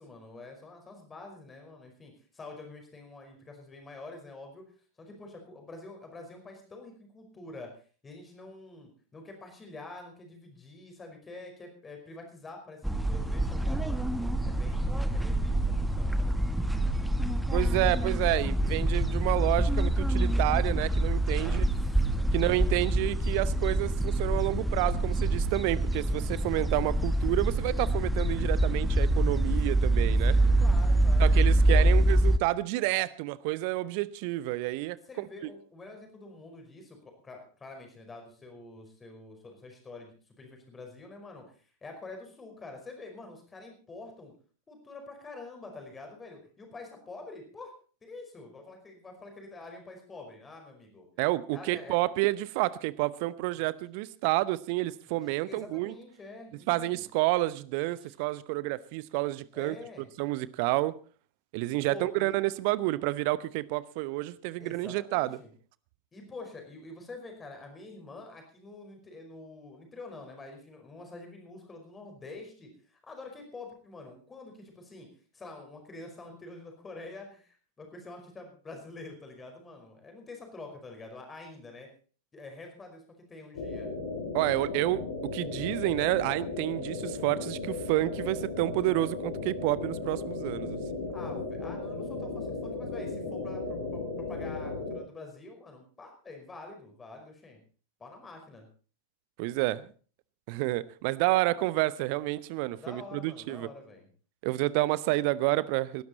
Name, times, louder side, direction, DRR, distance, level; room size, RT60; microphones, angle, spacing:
voice 1, 0.0-4.6 5.0-14.1 14.4-17.1 21.4-22.8 30.2-31.9 35.1-44.3 44.7-47.7 48.0-51.1 51.5-52.0 53.6-53.7 55.2-57.0 58.0-58.1 59.5-60.1 61.9-62.3 64.6-65.5 66.1-75.1 75.3-81.9 82.3-83.0 83.3-83.9 91.1-97.6 98.0-98.7 102.8-104.1, left 3 dB, 15° left, 3 dB, 5.2 m, -47 dB
sound 1, 12.8-32.4, right 1 dB, ahead, 1.0 m, -26 dB
voice 2, 17.5-21.7 22.3-30.3 31.2-35.2 51.2-55.9 56.7-59.8 60.2-60.9 61.5-65.4 84.3-85.0 85.3-90.8 99.4-99.9 100.5-103.7 104.4-106.0, right 19 dB, 45° right, 19 dB, 0.8 m, -29 dB
sound 2, 83.5-95.0, left 3 dB, 60° left, 5.0 m, -36 dB
19.0 x 12.0 x 4.2 m, 0.40 s
figure-of-eight pair, 90°, 0 cm